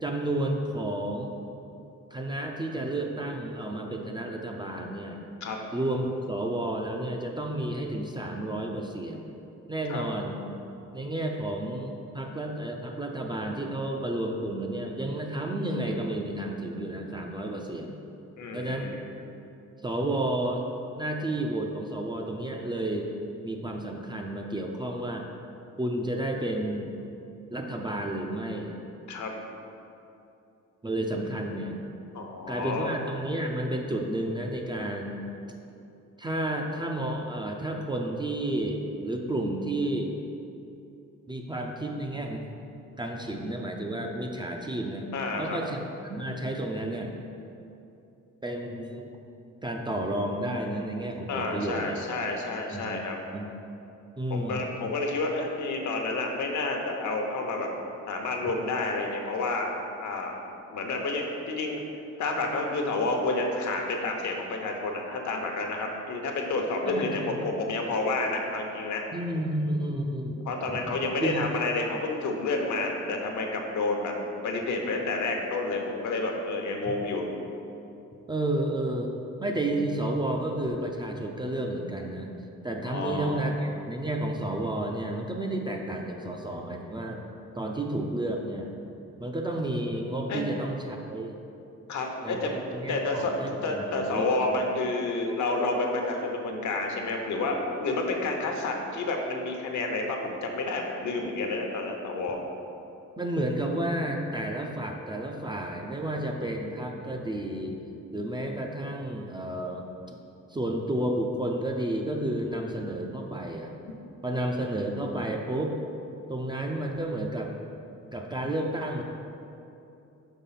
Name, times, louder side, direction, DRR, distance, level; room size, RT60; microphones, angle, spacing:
voice 1, 0.0-1.3 2.1-5.2 5.7-9.2 9.7-10.4 10.9-18.0 18.5-18.9 19.8-20.6 21.0-23.1 23.4-25.3 25.8-26.9 27.5-28.8 30.8-31.8 32.5-35.2 35.5-35.6 36.2-40.2 41.3-42.4 43.0-45.1 45.4-47.1 48.4-49.1 49.6-52.0 52.7-52.9 53.3-53.5 54.2-54.7 66.8-67.3 69.1-70.4 70.7-71.4 78.3-79.1 79.4-82.3 82.6-87.2 87.5-88.7 89.2-91.4 92.2-94.6 103.2-107.7 108.1-110.2 110.5-113.7 114.2-115.7 116.3-117.5 118.1-119.0, right 1 dB, 15° right, 1 dB, 0.4 m, -31 dB
voice 2, 18.4-19.0 29.1-29.4 32.1-32.9 45.1-45.6 51.3-53.2 54.3-57.7 58.1-59.7 60.0-60.4 60.7-61.8 62.2-69.0 70.4-74.1 74.4-77.3 82.8-83.4 90.3-90.4 91.9-92.5 92.9-102.4, left 2 dB, 70° left, 2 dB, 0.9 m, -30 dB
5.4 x 4.0 x 5.7 m, 2.7 s
cardioid pair, 120°, 30 cm